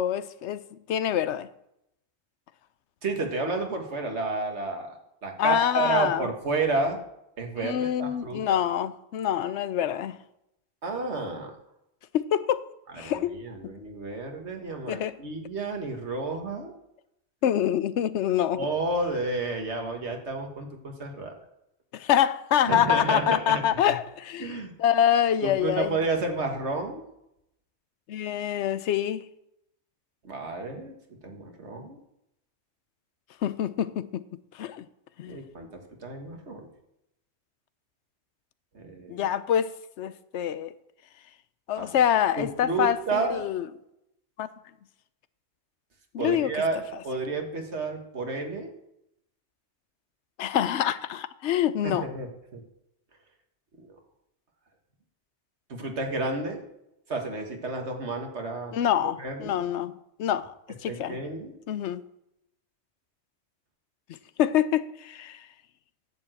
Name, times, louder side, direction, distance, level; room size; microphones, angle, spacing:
voice 1, 0.0-1.5 5.4-6.3 7.6-10.2 12.1-12.7 13.0-13.4 14.9-15.1 17.4-18.7 21.9-26.0 28.1-29.2 33.4-34.2 34.5-34.9 35.2-35.4 39.1-40.7 41.7-43.7 44.4-44.5 46.1-46.6 50.4-52.1 58.7-59.9 60.2-60.5 60.8-61.2 61.7-62.0 64.4-65.4, left 10 dB, 85° left, 0.9 m, -26 dB
voice 2, 3.0-7.0 7.4-8.6 10.8-11.5 13.0-16.7 18.5-21.3 22.7-23.6 23.9-24.0 24.4-24.7 25.4-27.0 30.2-30.9 31.2-32.0 35.3-35.7 36.0-36.7 38.7-39.3 41.8-41.9 42.4-43.4 46.2-48.7 51.8-52.6 53.8-54.0 55.7-56.6 57.1-58.7 59.2-59.6 60.9-61.6, right 3 dB, 75° right, 1.9 m, -31 dB
10.5 x 4.8 x 7.7 m
omnidirectional pair, 1.2 m